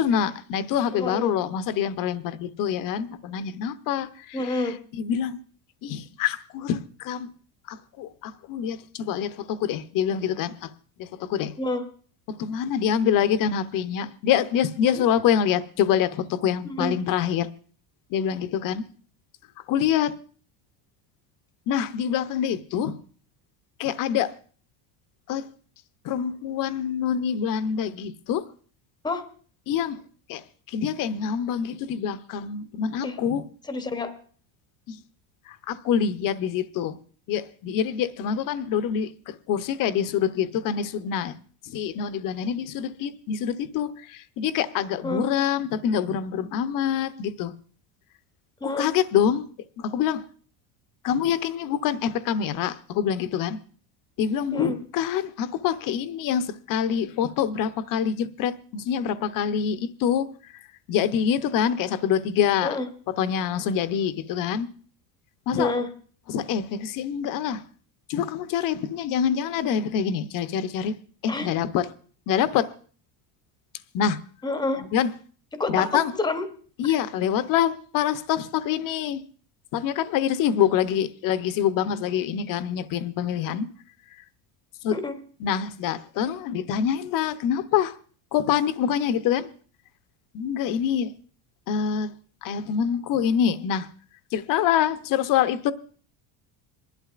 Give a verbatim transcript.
Nah, nah itu H P hmm. baru loh, masa dilempar-lempar gitu ya kan? Aku nanya kenapa? Hmm. Dia bilang, ih aku rekam, aku aku lihat, coba lihat fotoku deh. Dia bilang gitu kan, lihat fotoku deh. Hmm. Foto mana? Dia ambil lagi kan H P-nya. Dia dia dia suruh aku yang lihat, coba lihat fotoku yang hmm. paling terakhir. Dia bilang gitu kan. Aku lihat. Nah di belakang dia itu kayak ada uh, perempuan noni Belanda gitu. Oh iya, kayak dia kayak ngambang gitu di belakang teman aku. Eh, serius ya? Aku lihat di situ. Ya, jadi dia temanku kan duduk di kursi kayak di sudut gitu kan, di sudut. Nah, si noni Belanda ini di sudut di sudut itu. Jadi kayak agak buram, hmm. tapi nggak buram-buram amat gitu. Aku kaget dong. Aku bilang, kamu yakin ini bukan efek kamera? Aku bilang gitu kan. Dia bilang, bukan, aku pakai ini yang sekali foto berapa kali jepret, maksudnya berapa kali itu jadi gitu kan, kayak satu dua tiga fotonya langsung jadi gitu kan. Masa masa efek sih? Enggak lah. Coba kamu cari efeknya, jangan-jangan ada efek kayak gini. Cari-cari-cari, eh nggak dapet, nggak dapet. Nah, kan datang, iya, lewatlah para staff-staff ini. Staffnya kan lagi sibuk, lagi lagi sibuk banget lagi ini kan nyepin pemilihan. So, nah datang ditanyain lah kenapa kok panik mukanya gitu kan. Enggak, ini uh, ayah temanku ini. Nah ceritalah soal itu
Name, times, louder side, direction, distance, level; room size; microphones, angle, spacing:
voice 1, 0.0-4.4 5.0-5.4 5.8-7.3 7.7-10.7 11.0-11.5 12.4-17.5 18.1-18.8 19.7-20.1 21.7-23.0 23.8-24.3 25.3-25.4 26.0-28.4 29.7-30.0 30.3-30.4 30.7-33.4 34.9-35.0 35.5-37.0 37.3-41.4 41.7-47.5 48.8-49.5 49.8-50.2 51.0-53.6 54.2-60.3 60.9-62.8 63.2-64.7 65.5-65.7 66.3-67.6 68.1-71.0 71.2-71.8 72.3-72.7 73.9-74.2 74.9-75.1 75.7-76.1 76.8-79.2 79.7-83.7 84.8-84.9 85.4-87.9 88.3-89.5 90.3-91.1 91.7-92.1 92.4-93.9 94.3-95.7, left 8 dB, 50° left, 0.7 m, -25 dB
voice 2, 0.9-1.4 4.3-4.8 11.6-11.9 14.9-15.0 16.6-17.0 29.0-29.3 33.0-33.2 33.7-34.1 45.0-45.3 48.6-48.9 54.5-54.8 62.6-62.9 65.6-65.9 71.3-71.5 74.4-74.9 75.5-76.5 76.9-77.0 84.9-85.2, left 2 dB, 10° left, 0.8 m, -28 dB
27.0 x 11.5 x 2.4 m
cardioid pair, 140°, 44 cm